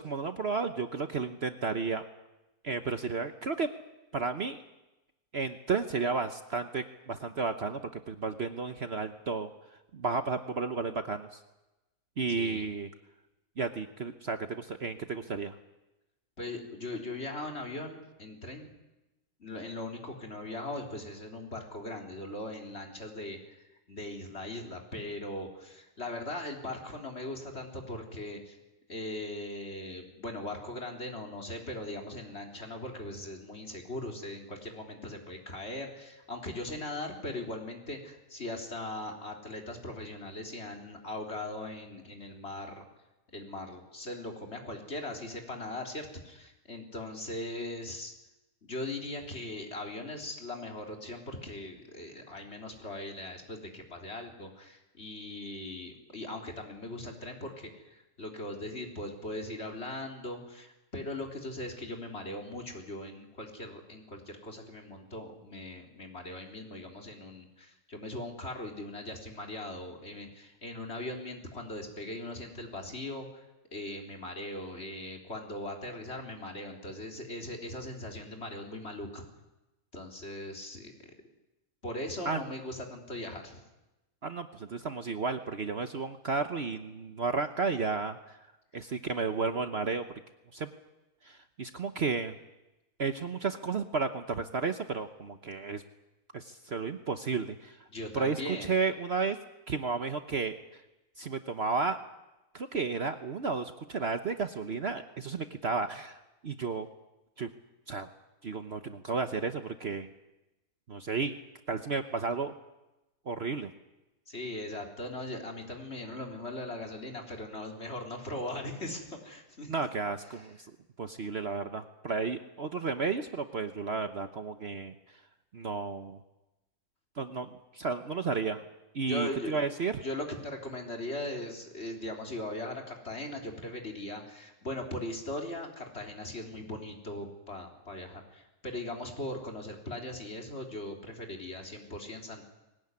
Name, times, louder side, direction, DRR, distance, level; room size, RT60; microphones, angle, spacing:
voice 1, 0.0-2.0 2.6-3.7 4.1-4.6 5.3-7.8 8.1-9.5 9.9-11.3 12.2-12.9 13.6-15.6 82.2-82.4 84.2-88.2 88.7-90.0 90.5-90.7 91.2-92.3 93.0-95.8 96.3-97.8 98.1-99.4 99.7-100.6 101.2-102.0 102.5-106.2 106.4-106.9 107.4-107.5 107.9-108.1 108.4-110.1 110.9-111.3 111.7-112.5 113.3-113.7 119.7-120.6 121.0-124.9 125.5-126.2 127.2-128.6 128.9-130.0, right 4 dB, 45° right, 8 dB, 1.2 m, -32 dB
voice 2, 12.4-12.7 16.4-18.7 19.4-23.6 23.9-28.6 28.9-42.8 43.3-48.1 48.6-73.5 73.7-79.3 79.9-80.9 81.8-83.6 97.9-98.7 114.3-119.7 120.3-120.5 129.0-129.6 130.0-142.5, left 1 dB, 45° left, 2 dB, 3.9 m, -39 dB
21.5 x 19.0 x 9.8 m, 0.98 s
omnidirectional pair, 1.6 m